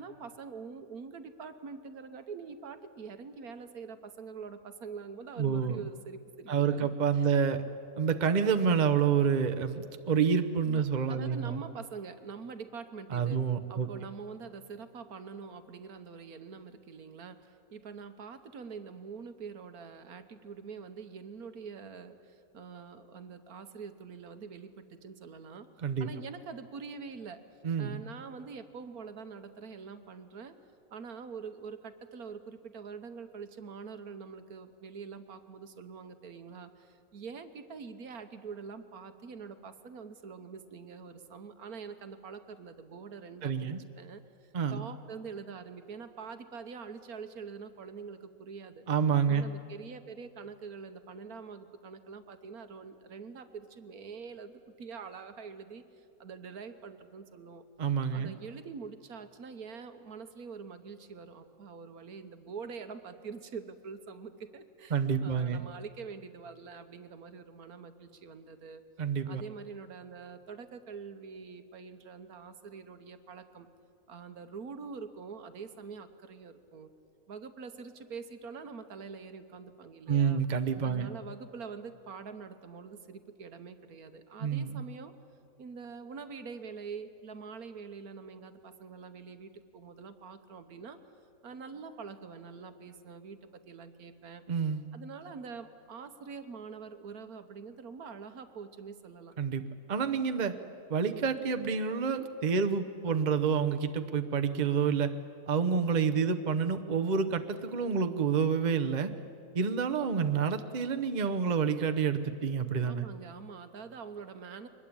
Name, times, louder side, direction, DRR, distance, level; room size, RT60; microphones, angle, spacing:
voice 1, 0.0-6.9 7.1-7.3 10.6-13.4 13.7-25.7 26.0-27.4 27.8-30.5 30.9-48.9 49.3-57.6 58.1-68.8 69.2-73.7 74.1-76.9 77.3-80.4 80.8-85.1 85.6-91.0 91.4-94.4 94.9-99.3 112.8-114.7, right 5 dB, 60° right, 9 dB, 1.5 m, -45 dB
voice 2, 5.4-5.8 6.5-7.6 8.0-11.6 13.1-13.9 25.8-26.1 27.6-28.0 43.4-43.8 44.5-44.8 48.9-49.4 57.8-58.3 64.9-65.6 69.0-69.4 80.1-81.1 84.4-84.8 94.5-94.9 99.4-99.6 99.9-100.5 100.9-105.1 105.5-109.1 109.5-113.1, right 6 dB, 35° right, 8 dB, 0.7 m, -28 dB
23.0 x 20.5 x 8.7 m, 2.5 s
omnidirectional pair, 1.9 m